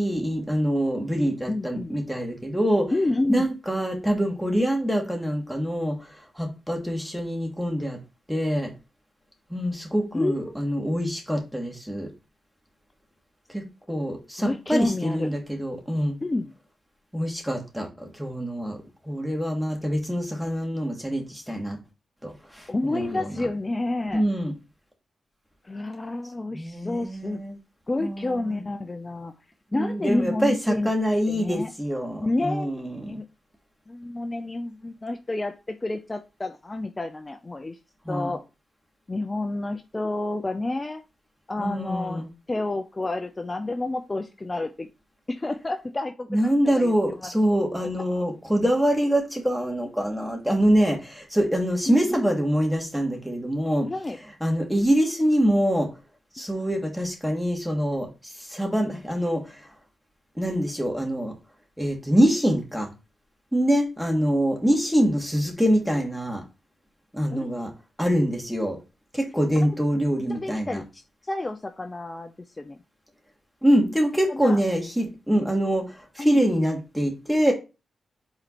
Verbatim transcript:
いいあのブリだったみたいだけど、うんうん。なんか多分コリアンダーかなんかの葉っぱと一緒に煮込んであって、うん、すごうん。くあの美味しかったです。結構さすごいっぱりしてるん興味ある。だけど、うん、うん。美味しかった。今日のは。これはまた別の魚のもチャレンジしたいなと思いますよ思うような。うね。ん。うわー、美味しそう。すっねごえ。い興味あるな。うん、なんで日でもやっぱり本人っ魚いいでてね、すよ。うね、ん。もうね、日本の人やってくれちゃったな、みたいなね、美味しはい。そう。日本の人がね、うあの、ん。手を加えると何でももっと美味しくなるって、外国のなんだ人が言ってろう、ますけそう、あど。の、こだわりが違うのかなって、あのね、そう、あの、しめ鯖で思い出したんだけれども、はい。あの、イギリスにも、そういえば確かに、その、サバ、あの、なんでしょう、あの、えっと、ニシンか。ね、あの、ニシンの酢漬けみたいな、あうん。のがあるんですよ。結構あ、伝統料理みたいな。食べたりちっちゃいお魚ですよね。うん、でも結ただ、構ね、ひ、うん、あの、フィレになっていて、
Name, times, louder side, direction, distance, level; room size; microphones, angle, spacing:
voice 1, 0.0-2.9 3.3-6.0 6.4-8.0 8.3-8.7 9.5-12.1 13.5-16.1 17.1-18.8 19.1-21.8 22.2-23.3 24.1-24.5 26.5-27.5 28.0-28.6 29.7-33.2 38.0-38.3 41.6-42.3 46.3-53.9 54.4-55.9 56.3-59.4 60.4-61.3 61.8-62.9 63.5-66.4 67.1-67.7 68.0-68.8 69.1-70.8 73.6-77.5, equal, 5° right, 2.7 m, -25 dB
voice 2, 1.5-2.0 2.9-3.5 10.1-10.6 14.4-15.3 16.2-16.5 22.7-24.2 25.6-27.4 27.9-29.3 29.7-30.9 31.3-31.7 32.2-32.7 33.1-33.3 33.9-37.8 38.1-38.4 39.1-41.0 41.5-42.2 42.5-44.9 45.3-47.3 51.9-52.3 53.8-54.2 67.3-67.5 70.3-71.0 71.3-72.8 74.3-74.6 76.2-76.4, left 2 dB, 30° left, 0.7 m, -29 dB
5.9 x 4.3 x 4.3 m
cardioid pair, 50°, 0 cm